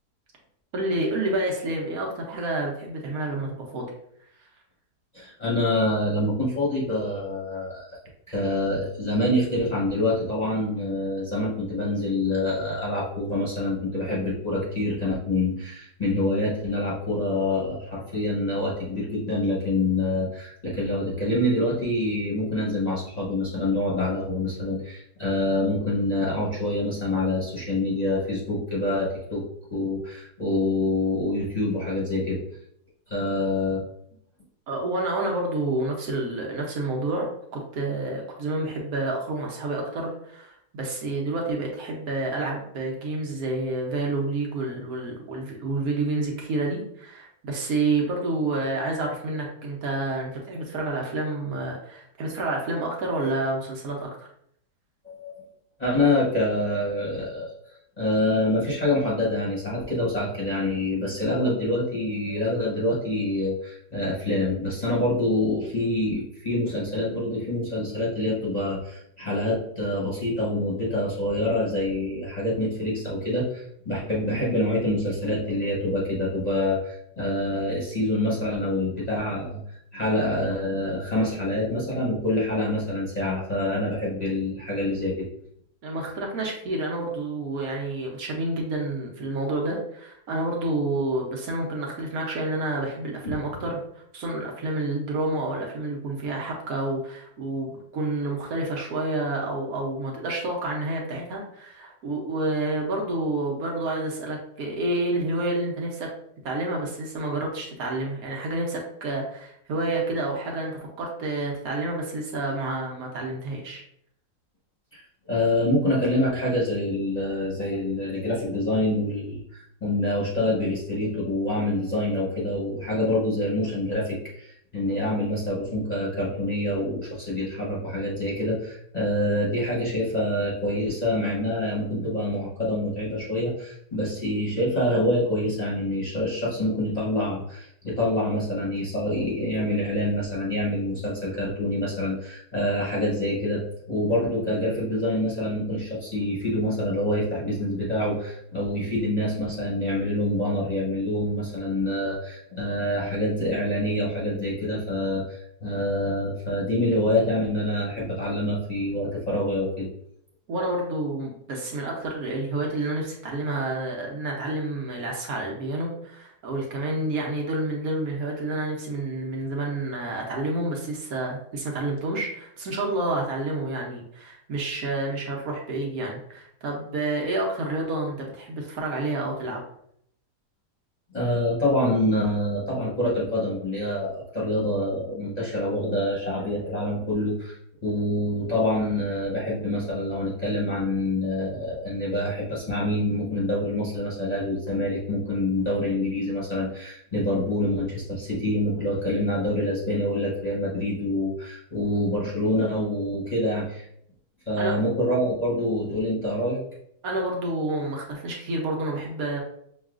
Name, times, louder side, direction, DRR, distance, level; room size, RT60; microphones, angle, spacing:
voice 1, 0.7-3.9 34.7-54.1 85.8-106.1 106.4-113.8 160.5-179.6 181.8-181.9 204.6-204.7 207.0-209.4, right 2 dB, 65° right, 0 dB, 1.2 m, -29 dB
voice 2, 5.1-7.9 8.3-29.4 29.7-32.4 33.1-33.8 55.0-55.4 55.8-57.5 58.0-79.6 79.9-85.3 93.2-93.4 114.9-115.0 115.3-143.6 143.9-159.9 181.1-187.6 187.8-203.8 204.5-206.6, left 1 dB, 30° left, -6 dB, 0.8 m, -26 dB
6.3 x 2.4 x 2.4 m, 0.70 s
omnidirectional pair, 1.8 m